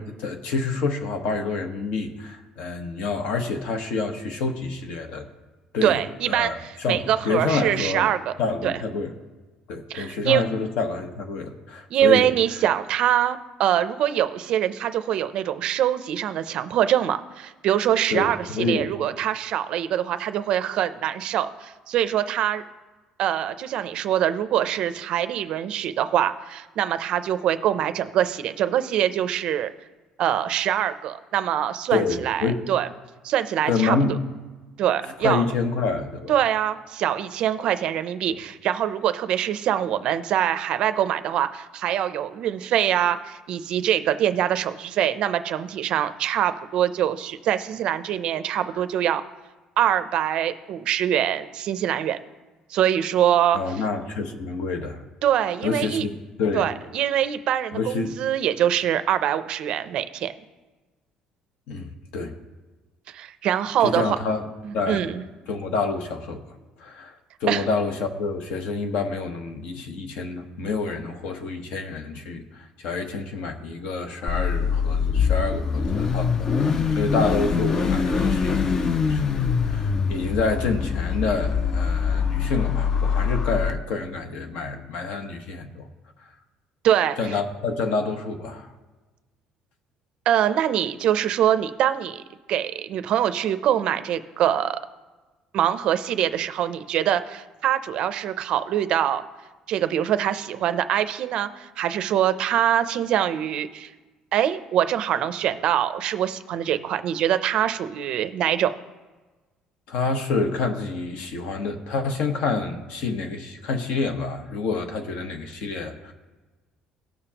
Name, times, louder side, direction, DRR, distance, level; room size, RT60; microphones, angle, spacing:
voice 1, 0.0-5.3 5.7-8.1 8.4-9.1 9.7-12.3 18.1-18.9 31.9-32.6 33.7-34.2 35.1-36.4 53.5-55.0 55.6-56.7 57.7-58.2 61.7-62.3 63.8-65.1 65.5-66.4 66.8-79.3 79.6-85.9 86.2-86.3 87.2-88.7 109.9-116.1, left 4 dB, 65° left, 6 dB, 1.1 m, -28 dB
voice 2, 5.8-6.5 6.9-8.3 8.6-8.7 9.9-10.4 11.9-22.6 23.2-29.7 30.2-32.9 33.2-34.0 34.8-35.4 36.3-49.2 49.8-52.2 52.7-53.6 55.2-56.0 56.5-60.3 63.1-64.0 64.6-65.2 67.5-67.6 86.8-87.2 90.3-92.2 92.5-94.8 95.5-99.2 99.7-103.9 104.3-108.8, right 10 dB, 50° right, 11 dB, 0.5 m, -24 dB
Car / Idling / Accelerating revving vroom, 74.3-83.7, left 6 dB, 25° left, 0.4 m, -23 dB
18.0 x 6.9 x 2.9 m, 1.2 s
cardioid pair, 175°, 2 cm